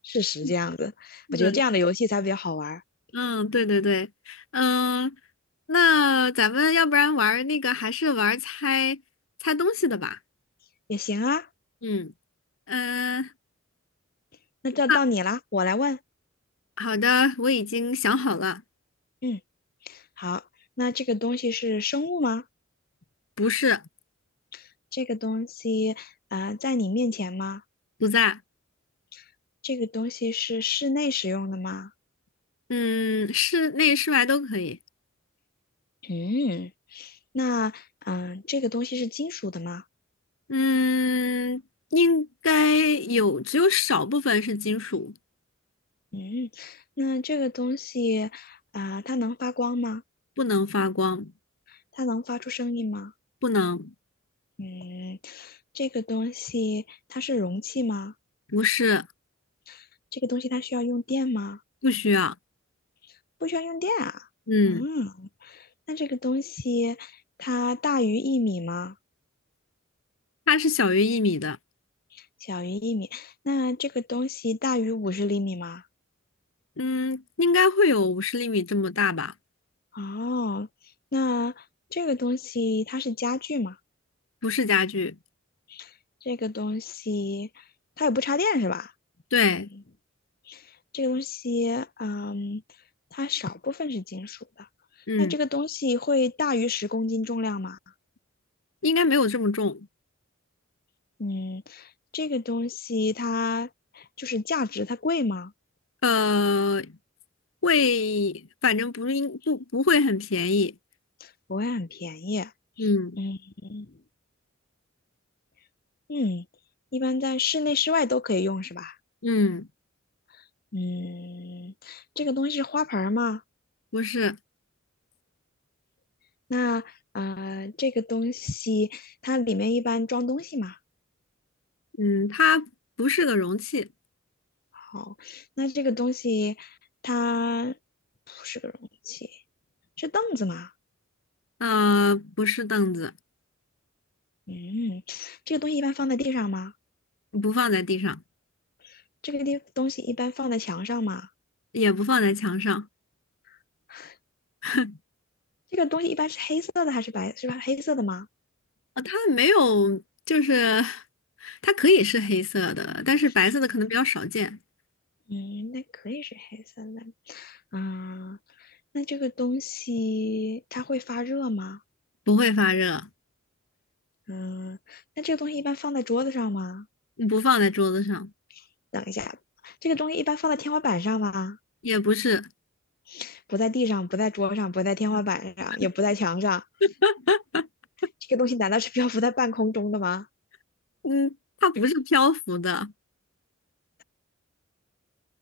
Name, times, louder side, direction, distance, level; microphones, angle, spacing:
voice 1, 0.0-2.8 10.9-11.5 14.6-16.0 19.2-19.4 19.8-20.4 20.8-22.4 24.5-24.6 24.9-27.6 29.1-29.2 29.6-31.9 36.0-39.8 46.1-50.0 51.9-53.1 54.6-58.1 59.7-59.8 60.1-61.6 63.4-64.3 64.6-67.1 67.4-68.9 72.4-75.8 79.9-80.7 81.1-81.6 81.9-83.8 85.7-85.9 86.2-87.6 88.0-88.9 89.4-89.7 90.5-90.6 90.9-92.6 93.1-94.7 95.2-97.8 101.2-103.7 103.9-105.5 111.2-112.5 112.8-112.9 113.2-113.9 116.1-116.4 116.9-118.9 120.7-123.4 126.5-130.8 134.7-136.7 137.0-137.7 138.3-138.7 139.1-139.3 140.0-140.7 144.5-146.7 148.8-148.9 149.2-151.3 153.9-154.1 155.7-158.3 165.3-168.4 168.9-171.8 174.3-176.8 178.9-179.4 179.6-181.6 183.1-186.6 188.3-190.3, left 3 dB, 50° left, 1.0 m, -28 dB
voice 2, 1.3-1.6 3.1-5.1 5.7-9.0 9.4-10.2 11.8-12.1 12.7-13.3 14.9-15.0 16.8-18.6 23.4-23.8 28.0-28.4 32.7-34.8 40.5-41.6 41.9-45.1 50.4-51.3 53.4-53.9 58.5-59.1 61.8-62.3 64.5-64.8 70.5-71.6 76.8-79.3 84.4-85.1 89.3-89.7 95.1-95.3 98.8-99.8 106.0-106.9 107.6-110.7 112.8-113.2 119.2-119.7 123.9-124.4 132.0-132.7 133.0-133.9 141.6-143.1 147.3-148.2 151.7-152.9 154.6-155.0 159.0-160.0 160.3-161.0 161.4-164.6 172.3-173.1 177.2-178.3 181.8-182.5 186.8-187.7 191.0-191.3 191.6-192.9, left 4 dB, 80° left, 1.1 m, -23 dB
head